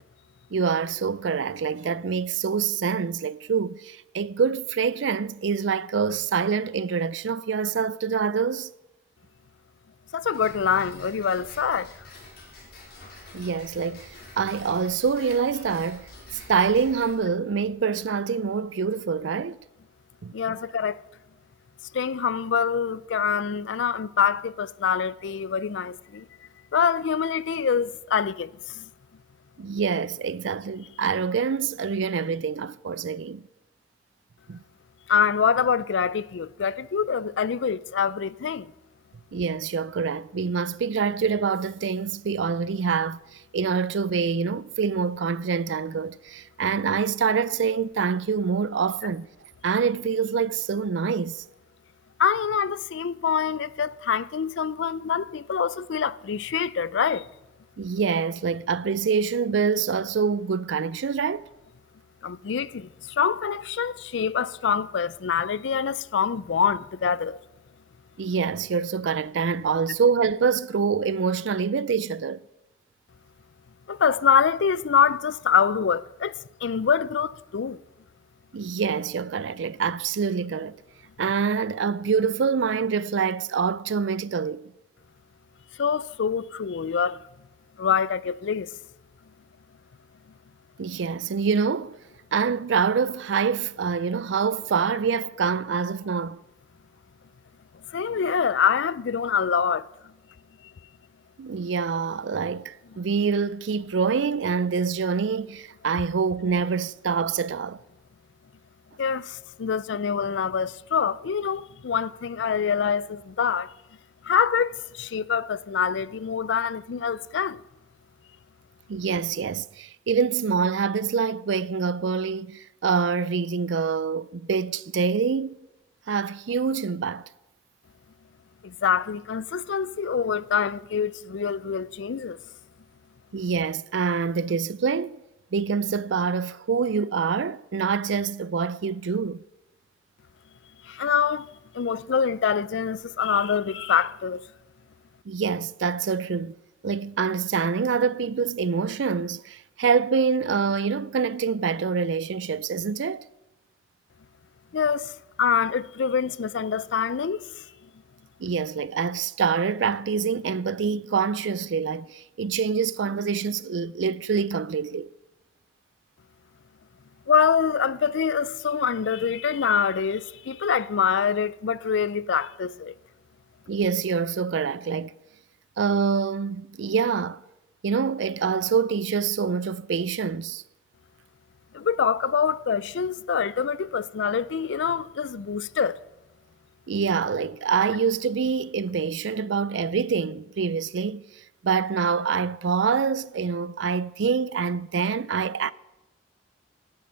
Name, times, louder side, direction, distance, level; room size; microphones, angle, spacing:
voice 1, 0.5-8.7 13.3-16.1 16.5-19.6 20.2-20.3 29.6-33.4 34.5-34.6 39.3-49.3 49.6-51.4 57.8-61.5 68.2-72.4 78.5-80.8 81.2-84.7 90.8-92.0 92.3-96.4 101.4-107.8 118.9-125.6 126.1-127.3 133.3-135.2 135.5-139.4 145.3-146.5 146.8-153.3 158.4-165.1 173.7-175.2 175.8-177.4 177.8-180.6 186.9-191.2 191.6-195.7, right 6 dB, 90° right, 0.4 m, -25 dB
voice 2, 10.1-12.0 20.3-21.0 21.9-26.3 26.7-28.9 35.1-38.7 52.2-57.3 62.2-67.4 73.9-77.8 85.8-87.2 87.8-88.7 97.9-99.9 109.0-113.7 114.2-117.6 128.6-132.4 140.8-141.5 141.7-144.4 154.7-157.7 167.3-172.9 181.7-186.0, left 7 dB, 85° left, 0.4 m, -25 dB
Tick-tock, 10.3-17.2, left 2 dB, 55° left, 4.8 m, -47 dB
17.0 x 10.5 x 5.5 m
head